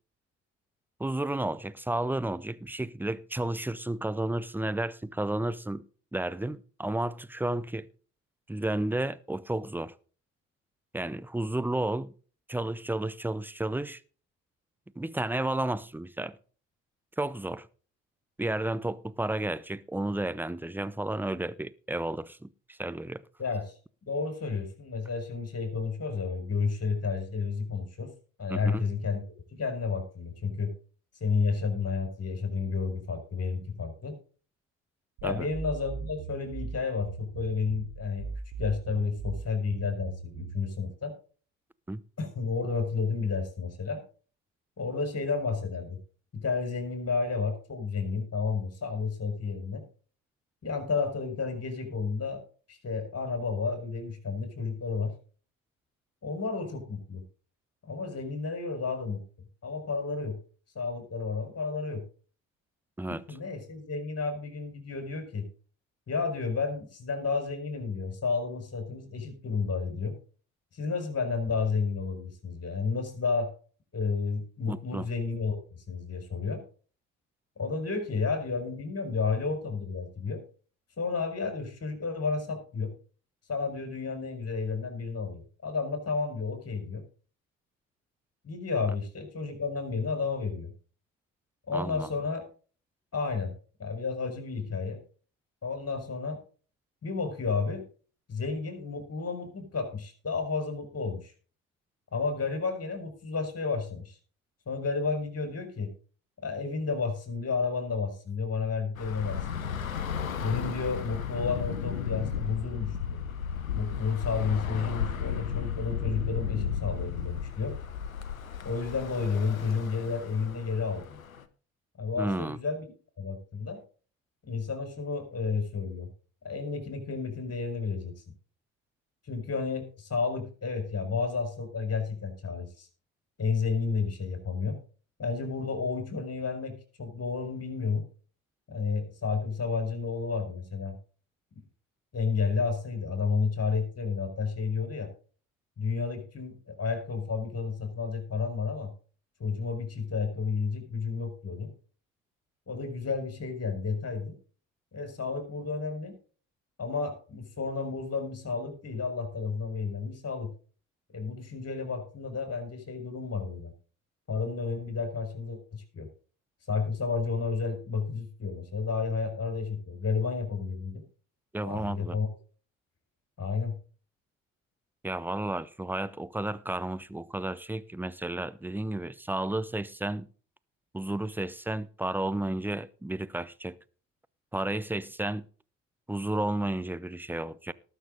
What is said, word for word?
Huzurun olacak, sağlığın olacak. Bir şekilde çalışırsın, kazanırsın, edersin, kazanırsın derdim. Ama artık şu anki düzende o çok zor. Yani huzurlu ol, çalış, çalış, çalış, çalış. Bir tane ev alamazsın misal. Çok zor. Bir yerden toplu para gelecek, onu değerlendireceğim falan öyle bir ev alırsın. Misal veriyorum. Ya doğru söylüyorsun. Mesela şimdi şey konuşuyoruz ya, böyle görüşleri, tercihlerimizi konuşuyoruz. Hı Hani hı. herkesin kendi görüşü kendine baktığında. Çünkü senin yaşadığın hayatı, yaşadığın görgü farklı, benimki farklı. Ya Tabii. benim nazarımda şöyle bir hikaye var. Çok böyle benim yani küçük yaşta böyle sosyal bilgiler dersiydi. Üçüncü sınıfta. Hı Orada hatırladığım bir dersti mesela. Orada şeyden bahsederdi. Bir tane zengin bir aile var. Çok zengin, tamam mı? Sağlığı sıhhati yerinde. Yan tarafta da bir tane gecekonduda işte ana baba bir de üç tane de çocukları var. Onlar da çok mutlu. Ama zenginlere göre daha da mutlu. Ama paraları yok. Sağlıkları var ama paraları yok. Evet. Neyse zengin abi bir gün gidiyor, diyor ki ya diyor ben sizden daha zenginim diyor. Sağlığımız sıhhatimiz eşit durumda diyor. Siz nasıl benden daha zengin olabilirsiniz diyor. Yani nasıl daha e, mutlu Mutlu. zengin olabilirsiniz diye soruyor. O da diyor ki ya diyor hani bilmiyorum diyor, aile ortamıdır belki diyor. Sonra abi ya diyor şu çocukları bana sat diyor. Sana diyor dünyanın en güzel evlerinden birini alayım. Adam da tamam diyor, okey diyor. Gidiyor abi işte çocuklarından birini adama veriyor. Ondan Allah. sonra aynen. Yani biraz acı bir hikaye. Ondan sonra bir bakıyor abi. Zengin mutluluğuna mutluluk katmış. Daha fazla mutlu olmuş. Ama gariban yine mutsuzlaşmaya başlamış. Sonra gariban gidiyor, diyor ki "Ya evin de batsın diyor, araban da batsın diyor, bana verdiklerini versin diyor. Benim diyor mutlu olan noktamız diyor aslında huzurmuş diyor. Mutluluğun sağlaması huzurmuş diyor. O da çocuklarım çocuklarım eşim sağlayabiliyormuş diyor. O yüzden dolayı diyor benim çocuğum geri, evinde geri aldı diyor. Yani bu aslında Hı. güzel bir hikaye baktığında. İnsana şunu e, söylüyor. Ya elindekinin kıymetini, değerini bileceksin. Çünkü hani sağlık, evet ya bazı hastalıklar gerçekten çaresiz. En zengin de bir şey yapamıyor. Bence burada o üç örneği vermek çok doğru mu bilmiyorum. Hani Sakıp Sabancı'nın oğlu vardı mesela. Engelli hastaydı. Adam onu çare ettiremedi. Hatta şey diyordu ya. Dünyadaki tüm ayakkabı fabrikalarını satın alacak param var ama çocuğuma bir çift ayakkabı giyecek gücüm yok diyordu. O da güzel bir şeydi yani, detaydı. E, sağlık burada önemli. Ama bu sonradan bozulan bir sağlık değil. Allah tarafından verilen bir sağlık. E, bu düşünceyle baktığında da bence şey durum var burada. Paranın önemi bir daha karşımıza çıkıyor. Sakıp Sabancı ona özel bakıcı tutuyor mesela. Daha iyi hayatlarda yaşatıyor. Gariban yapabilir miydi? Hayır, Yapamazlar. yapamaz. Aynen. Ya vallahi şu hayat o kadar karmaşık, o kadar şey ki mesela dediğin gibi sağlığı seçsen, huzuru seçsen para olmayınca biri kaçacak. Parayı seçsen huzur olmayınca biri şey olacak.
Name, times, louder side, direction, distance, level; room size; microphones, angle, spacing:
voice 1, 1.0-5.8 6.1-7.9 8.5-9.9 10.9-12.1 12.5-14.0 15.0-16.4 17.2-17.7 18.4-23.2 28.5-28.8 35.2-35.5 41.9-42.0 63.0-63.2 74.7-75.1 91.7-92.1 122.2-122.6 171.5-172.2 175.0-180.3 180.9-183.7 184.5-185.5 186.1-187.7, right 1 dB, 5° right, 0.7 m, -32 dB
voice 2, 23.4-23.8 24.0-28.1 28.4-29.2 29.5-30.7 31.2-34.2 35.2-38.3 38.6-41.1 42.2-44.0 44.8-46.0 46.3-49.8 50.6-52.4 52.7-55.1 56.2-57.2 57.8-59.2 59.6-60.4 60.8-62.0 63.3-65.5 66.1-70.2 70.7-73.5 73.9-76.6 77.6-80.4 81.0-82.9 83.5-87.0 88.4-90.7 91.7-92.4 93.1-93.5 93.8-95.0 95.6-96.4 97.0-97.9 98.3-101.3 102.1-104.2 104.7-105.9 106.4-109.8 110.4-113.2 113.7-117.8 118.6-121.2 122.0-122.9 123.2-123.8 124.5-126.1 126.4-128.1 129.3-132.9 133.4-134.8 135.2-138.1 138.7-141.0 142.1-145.1 145.8-148.9 149.4-151.7 152.7-154.4 154.9-156.2 156.8-160.5 161.1-163.7 164.3-166.1 166.7-171.0 171.6-172.3 173.4-173.8, left 4 dB, 35° left, 5.0 m, -31 dB
sound 1, 35.2-40.7, right 5 dB, 65° right, 3.1 m, -39 dB
Bus / Traffic noise roadway noise, 109.0-121.4, left 8 dB, 90° left, 0.8 m, -34 dB
19.0 x 6.8 x 3.9 m
figure-of-eight pair, 50°, 40 cm